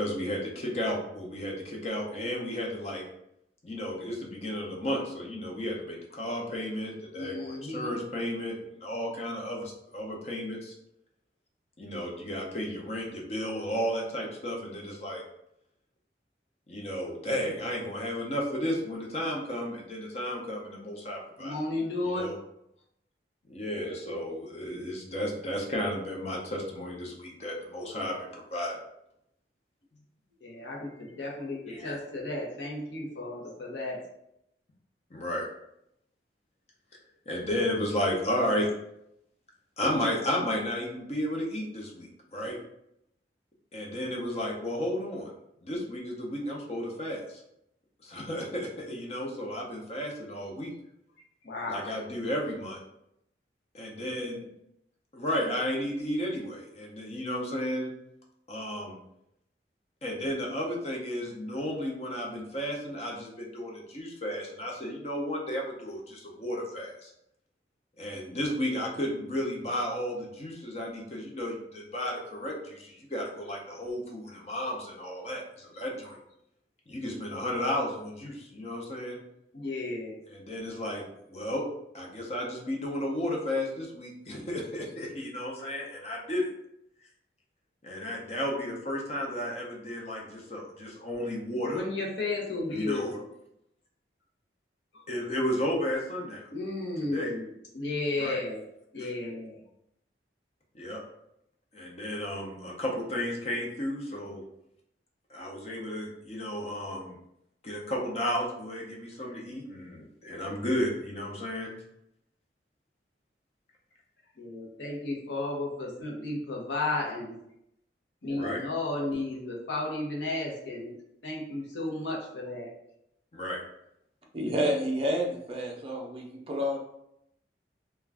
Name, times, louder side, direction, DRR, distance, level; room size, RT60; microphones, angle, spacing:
voice 1, 0.0-3.0 3.6-10.7 11.8-15.2 16.7-21.6 22.0-22.4 23.5-28.8 31.7-32.1 35.1-35.4 37.3-38.7 39.8-42.6 43.7-45.3 45.6-47.4 48.0-50.7 51.7-52.8 53.7-54.4 55.1-57.9 58.5-59.0 60.0-67.1 68.0-76.2 76.9-79.2 80.3-81.0 81.3-81.6 81.9-86.5 87.8-91.8 92.7-93.2 95.1-96.4 97.0-97.3 98.1-98.4 99.0-99.1 100.7-101.0 101.7-104.4 105.3-107.2 107.6-111.7 118.3-118.6 123.3-123.6, equal, 35° left, -1 dB, 0.6 m, -33 dB
voice 2, 7.2-8.0 21.4-22.3 30.4-34.0 51.5-51.9 79.5-80.1 91.7-93.1 96.5-97.4 97.7-98.6 98.9-99.5 114.4-117.3 118.2-120.9 121.2-122.7, left 2 dB, 75° left, -1 dB, 0.7 m, -33 dB
voice 3, 124.3-126.8, equal, 30° right, -1 dB, 0.4 m, -29 dB
2.4 x 2.2 x 3.3 m, 0.79 s
head